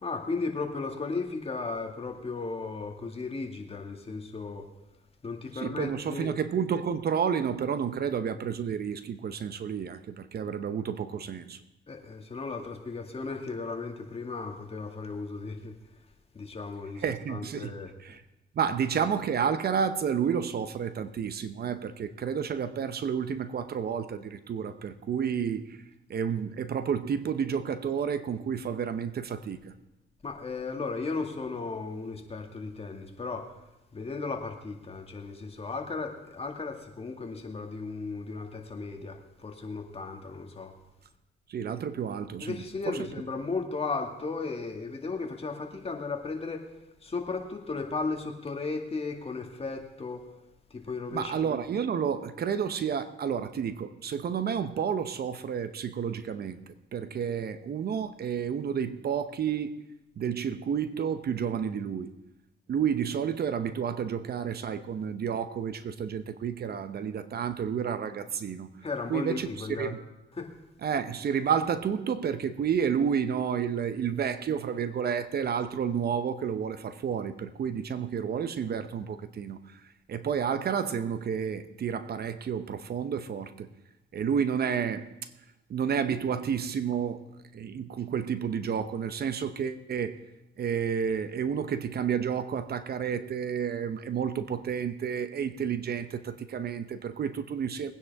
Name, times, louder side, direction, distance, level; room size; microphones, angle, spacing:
voice 1, 0.0-4.7 5.2-6.3 11.9-15.7 16.3-18.2 30.2-33.6 33.9-40.7 42.4-46.7 47.0-50.3 50.7-51.6 68.8-69.9 70.4-70.5, left 4 dB, 30° left, 2.0 m, -35 dB
voice 2, 5.5-11.6 17.0-17.8 18.0-18.2 18.6-25.8 26.1-29.7 41.5-43.0 51.1-59.8 60.2-62.1 62.7-68.7 69.1-70.0 70.8-79.8 80.1-83.7 84.1-85.2 85.7-87.3 87.5-90.2 90.6-97.9, right 7 dB, 50° right, 0.9 m, -30 dB
21.0 x 9.7 x 3.6 m
cardioid pair, 90°, 20 cm